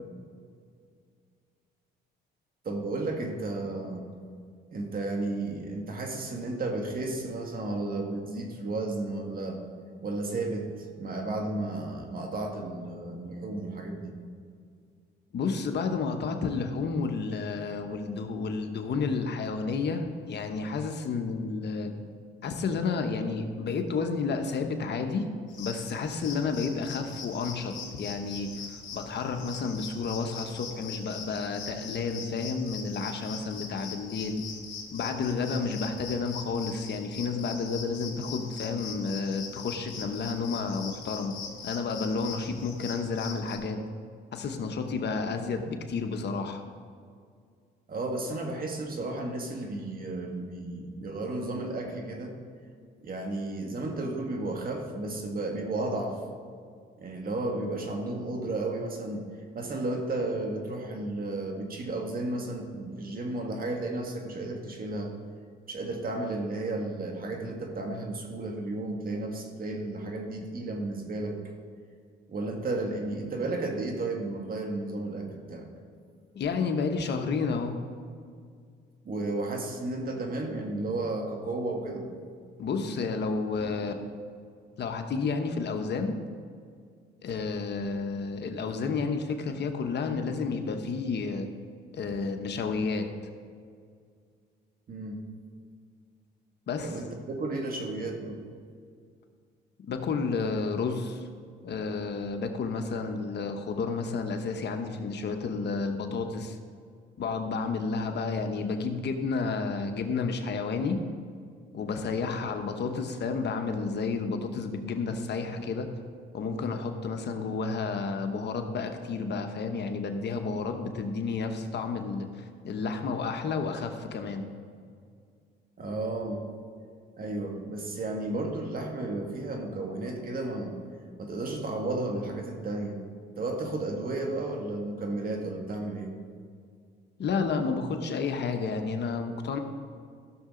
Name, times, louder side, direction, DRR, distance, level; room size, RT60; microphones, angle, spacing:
voice 1, 2.6-4.0 4.7-9.6 10.0-14.2 35.5-35.7 47.9-52.4 53.0-56.2 57.0-59.3 59.5-65.1 65.7-71.4 72.3-75.7 79.1-82.1 94.9-95.2 96.8-98.4 125.8-126.5 127.2-130.8 131.2-133.0 133.4-136.1, right 2 dB, 45° right, 2 dB, 1.9 m, -33 dB
voice 2, 15.3-21.9 22.4-25.3 25.6-34.4 34.9-41.4 41.6-43.8 44.3-46.6 76.3-77.8 82.6-83.9 84.8-86.2 87.2-91.5 91.9-93.1 96.7-96.9 99.9-101.2 101.6-106.6 107.2-111.0 111.7-115.9 116.3-122.3 122.6-124.5 137.2-139.6, left 4 dB, 60° left, 5 dB, 1.1 m, -31 dB
sound 1, 25.5-43.6, left 5 dB, 80° left, 2.7 m, -42 dB
15.0 x 6.7 x 3.9 m, 2.2 s
cardioid pair, 90°, 20 cm